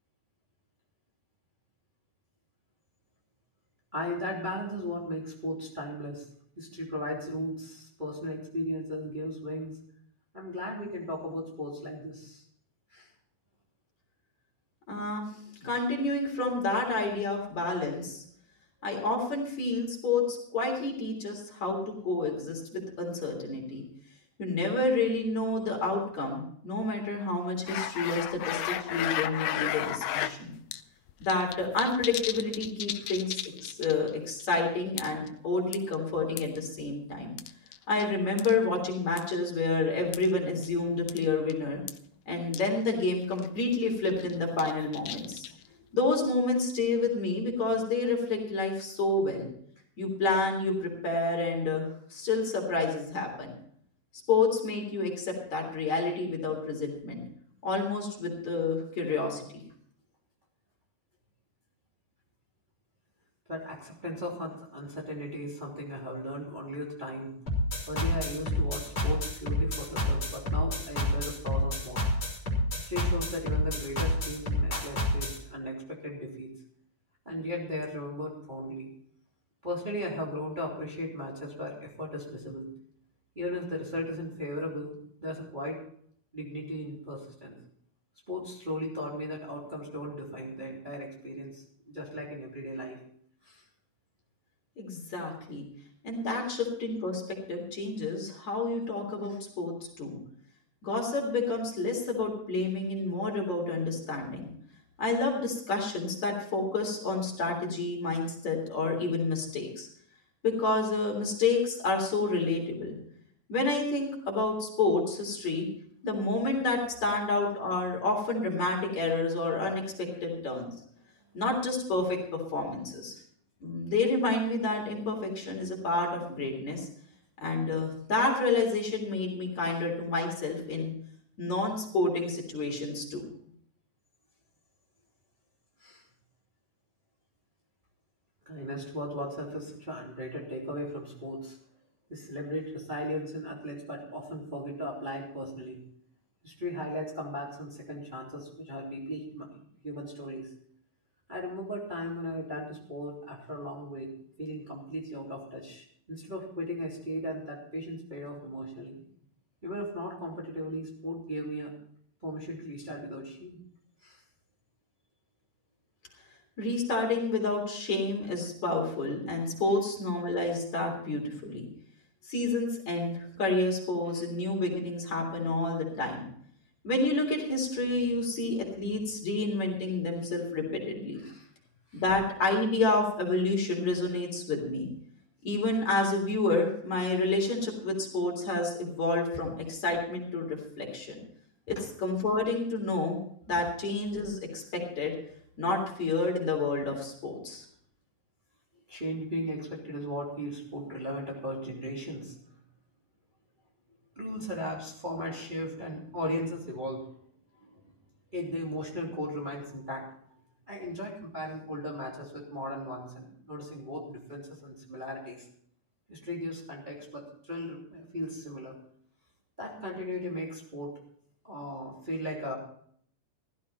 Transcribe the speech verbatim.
I that balance is what makes sports timeless. History provides roots, personal experiences gives wings. I'm glad we can talk about sports like this. Uh, Continuing from that idea of balance, I often feel sports quietly teach us how to coexist with uncertainty. You never really know the outcome, no matter how much history or statistics you read and read the discussion. That uh, unpredictability keeps things ex- uh, exciting and oddly comforting at the same time. I remember watching matches where everyone assumed a clear winner, and then the game completely flipped in the final moments. Those moments stay with me because they reflect life so well. You plan, you prepare, and uh, still surprises happen. Sports make you accept that reality without resentment, almost with the curiosity. That acceptance of un- uncertainty is something I have learned only with time. Earlier, I used to watch sports purely for results, but now I enjoy the process more. History shows that even the greatest teams in athletes face unexpected defeats, and yet they are remembered fondly. Personally, I have grown to appreciate matches where effort is visible. Even if the result isn't favorable, there's a quiet dignity in persistence. Sports slowly taught me that outcomes don't define the entire experience, just like in everyday life. Exactly. And that shift in perspective changes how you talk about sports too. Gossip becomes less about blaming and more about understanding. I love discussions that focus on strategy, mindset, or even mistakes because uh, mistakes are so relatable. When I think about sports history, the moment that stand out are often dramatic errors or unexpected turns, not just perfect performances. Mm, They remind me that imperfection is a part of greatness, and uh, that realization made me kinder to myself in non sporting situations too. Kindness towards oneself is such an underrated takeaway from sports. We celebrate resilience in athletes but often forget to apply it personally. History highlights comebacks and second chances, which are deeply hum- human stories. I remember a time when I returned to sport after a long break, feeling completely out of touch. Instead of quitting, I stayed, and that patience paid off emotionally. Even if not competitively, sport gave me a permission to restart without shame. Restarting without shame is powerful, and sports normalize that beautifully. Seasons end, careers pause, and new beginnings happen all the time. When you look at history, you see athletes reinventing themselves repeatedly. That idea of evolution resonates with me. Even as a viewer, my relationship with sports has evolved from excitement to reflection. It's comforting to know that change is expected, not feared in the world of sports. Change being expected is what keeps sport relevant across generations. Rules adapts, formats shift, and audiences evolve. Yet the emotional core remains intact. I enjoy comparing older matches with modern ones and noticing both differences and similarities. History gives context, but the thrill feels similar. That continuity makes sport uh, feel like a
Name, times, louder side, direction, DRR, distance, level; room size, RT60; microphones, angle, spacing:
voice 1, 3.9-6.2 6.6-9.8 10.3-12.4 12.9-13.1 33.0-33.1 63.5-67.4 67.9-72.0 72.7-76.5 77.2-78.9 79.6-82.7 83.3-85.8 86.3-87.6 88.3-93.0 93.4-93.6 99.3-99.4 135.8-136.0 138.4-141.6 142.1-145.8 146.4-150.5 151.3-159.0 159.6-161.7 162.2-163.6 164.0-164.2 181.2-181.5 181.9-182.0 191.7-191.8 198.9-202.3 204.1-207.1 207.6-207.8 208.3-210.1 210.7-215.5 216.1-218.7 219.6-220.9 221.4-222.5, equal, 15° right, -4 dB, 3.1 m, -37 dB
voice 2, 14.9-15.3 15.6-18.2 18.8-23.8 24.4-30.5 31.2-37.3 37.9-41.8 42.3-45.4 45.9-49.5 50.0-51.8 52.1-53.5 54.3-57.2 57.6-59.4 94.8-95.7 96.0-97.2 97.5-100.2 100.8-104.5 105.0-109.9 110.4-113.0 113.5-115.7 116.0-119.8 120.2-120.7 121.3-123.2 123.6-126.9 127.4-130.9 131.4-133.2 166.6-171.7 172.3-176.3 176.8-181.2 181.9-184.9 185.4-191.2 191.7-193.2 193.5-195.1 195.6-197.6, left 3 dB, 60° left, 0 dB, 4.6 m, -29 dB
sound 1, 27.7-30.4 30.7-30.8 31.1-34.1 34.4-34.6 35.0-35.3 35.7-36.6 37.4-38.1 38.4-38.6 39.2-39.4 40.1-40.3 40.6-40.8 41.1-41.3 41.5-41.6 41.9-42.0 42.5-42.6 42.9-43.0 43.3-43.6 44.1-45.7, left 13 dB, 90° left, 2.4 m, -34 dB
sound 2, 67.5-75.4, left 1 dB, 40° left, 4.4 m, -29 dB
15.5 x 14.0 x 4.3 m, 0.62 s
omnidirectional pair, 3.7 m